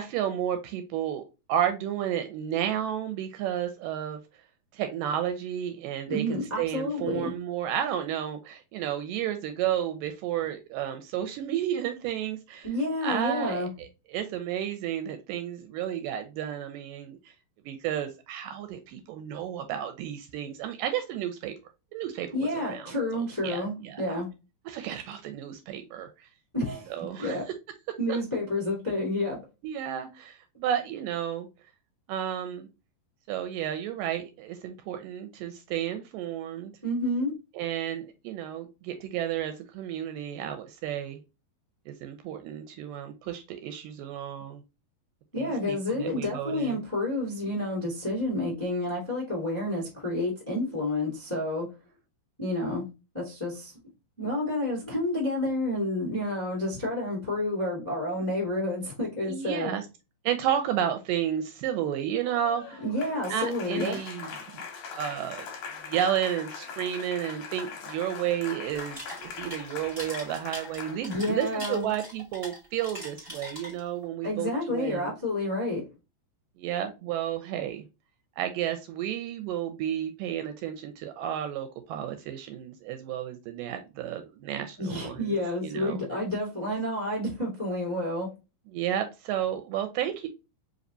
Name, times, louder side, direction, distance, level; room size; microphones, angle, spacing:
voice 1, 0.0-4.2 4.7-12.7 13.0-17.3 17.7-21.5 21.9-24.0 24.7-26.3 26.9-27.4 28.1-28.2 29.6-31.5 32.1-32.7 33.3-36.7 37.5-41.2 41.9-44.6 45.4-46.8 59.3-59.8 60.2-62.8 63.3-64.6 64.9-65.5 65.9-75.1 76.6-77.9 78.4-85.4 85.6-86.0 88.7-90.3, right 10 dB, 80° right, 2.0 m, -32 dB
voice 2, 6.1-7.3 12.6-13.7 22.3-24.3 26.5-26.9 27.2-27.4 28.0-29.4 36.8-37.3 45.3-51.7 52.4-52.8 53.1-53.7 54.2-59.8 62.8-64.0 71.0-71.9 74.2-75.8 84.8-88.3, left 1 dB, 5° left, 1.0 m, -29 dB
Applause, 62.2-71.4, left 6 dB, 70° left, 2.1 m, -41 dB
sound 1, 68.7-74.0, equal, 50° right, 0.4 m, -41 dB
5.3 x 2.7 x 2.6 m
omnidirectional pair, 4.1 m